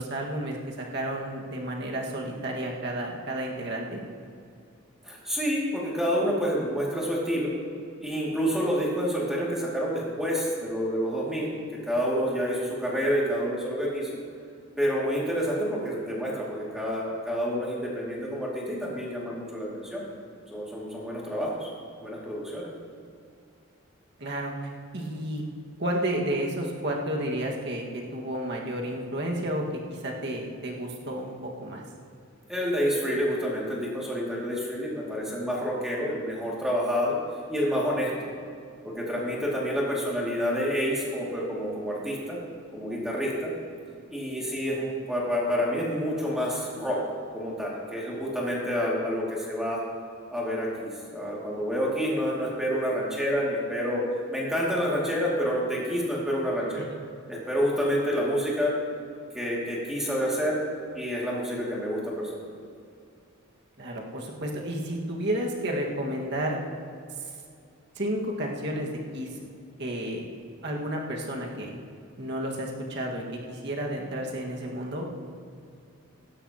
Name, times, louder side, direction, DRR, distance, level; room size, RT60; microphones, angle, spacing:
voice 1, 0.0-4.0 24.2-25.4 25.8-29.6 29.9-31.8 63.8-66.6 68.0-69.3 69.8-70.3 70.6-71.7 72.2-75.3, right 1 dB, 55° right, -1 dB, 1.8 m, -31 dB
voice 2, 5.0-7.5 8.0-14.2 14.8-20.0 20.5-21.7 22.0-22.7 32.5-37.2 37.5-38.1 38.8-42.4 42.7-43.5 44.1-47.0 47.3-49.8 50.3-54.0 54.3-56.9 57.3-58.8 59.3-60.6 60.9-62.5, equal, ahead, -5 dB, 2.4 m, -28 dB
17.0 x 12.5 x 3.0 m, 2.4 s
head